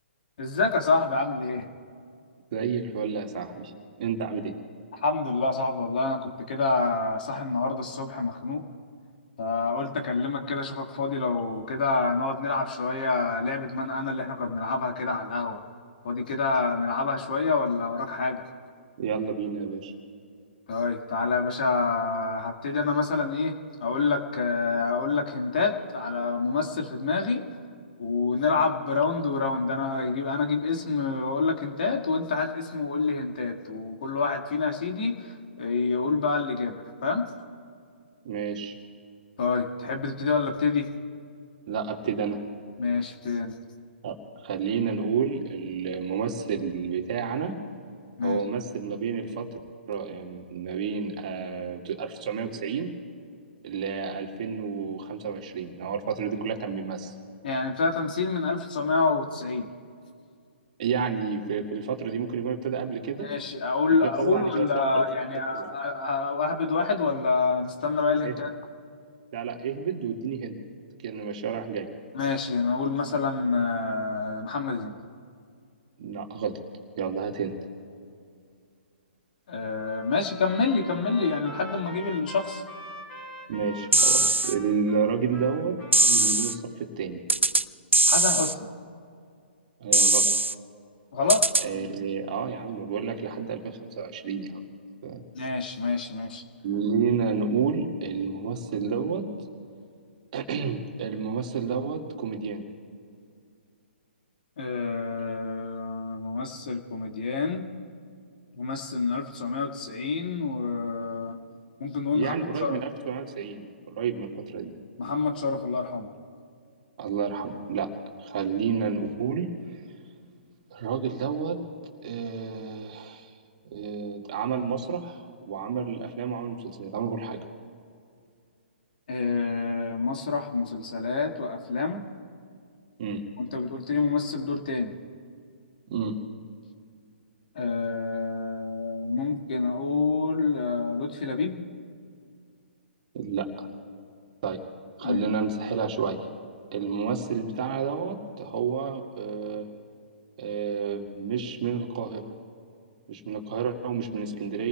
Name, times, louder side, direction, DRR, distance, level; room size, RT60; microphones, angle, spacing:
voice 1, 0.4-1.7 5.0-8.7 9.4-15.6 16.0-18.4 20.7-27.4 28.0-37.3 39.4-40.9 42.8-43.5 48.2-48.4 57.4-59.7 63.2-68.5 72.1-74.9 79.5-82.6 88.1-88.7 91.1-91.5 91.7-91.9 95.4-96.4 104.6-107.7 108.5-111.4 111.8-112.8 115.0-116.1 129.1-132.0 133.4-135.0 137.6-141.6 145.0-145.3, left 4 dB, 50° left, 2 dB, 1.9 m, -27 dB
voice 2, 2.5-3.7 4.0-4.5 19.0-19.9 38.2-38.7 41.7-42.4 44.0-44.1 44.4-47.6 48.2-49.5 49.9-52.9 53.6-57.1 60.8-63.3 63.9-64.6 64.9-65.0 65.5-65.7 68.2-68.3 69.3-70.6 71.0-71.9 76.0-76.6 77.0-77.5 83.5-85.8 86.1-87.2 89.8-90.3 91.6-94.7 95.0-95.2 96.6-99.3 100.3-102.6 112.1-113.7 113.9-114.7 117.0-117.9 118.2-119.5 120.7-121.6 122.0-123.3 123.7-127.4 133.0-133.2 135.9-136.2 143.1-143.7 144.4-144.6 145.0-146.2 146.7-149.7 150.4-152.2 153.1-154.7, right 6 dB, 40° right, 2 dB, 1.9 m, -30 dB
Trumpet, 79.8-86.6, equal, 20° left, 4.0 m, -43 dB
sound 1, 83.9-84.5 85.9-86.5 87.3-87.6 87.9-88.5 89.9-90.5 91.3-91.6, right 2 dB, 85° right, 0.6 m, -21 dB
29.5 x 20.0 x 2.3 m, 2.3 s
figure-of-eight pair, 130°, 6 cm